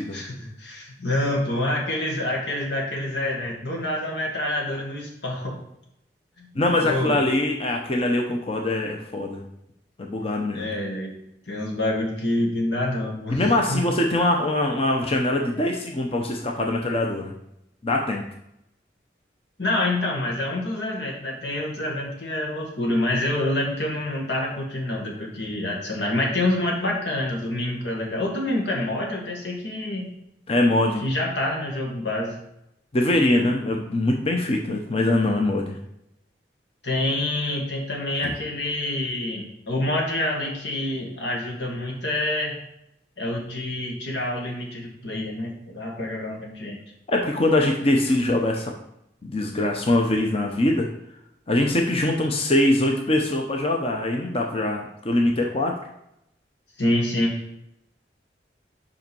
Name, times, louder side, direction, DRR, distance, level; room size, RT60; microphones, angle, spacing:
voice 1, 0.0-5.6 6.4-6.5 6.8-7.2 10.5-11.2 11.5-13.9 19.6-30.1 31.0-32.4 36.8-42.6 43.2-46.8 56.8-57.4, left 1 dB, 85° left, -1 dB, 1.9 m, -27 dB
voice 2, 6.5-9.4 10.0-10.7 13.3-17.3 17.8-18.2 30.5-31.0 32.9-35.8 38.2-38.3 47.1-48.7 49.2-50.9 51.5-55.8, left 1 dB, 35° left, 1 dB, 0.7 m, -23 dB
5.6 x 5.2 x 5.4 m, 0.80 s
head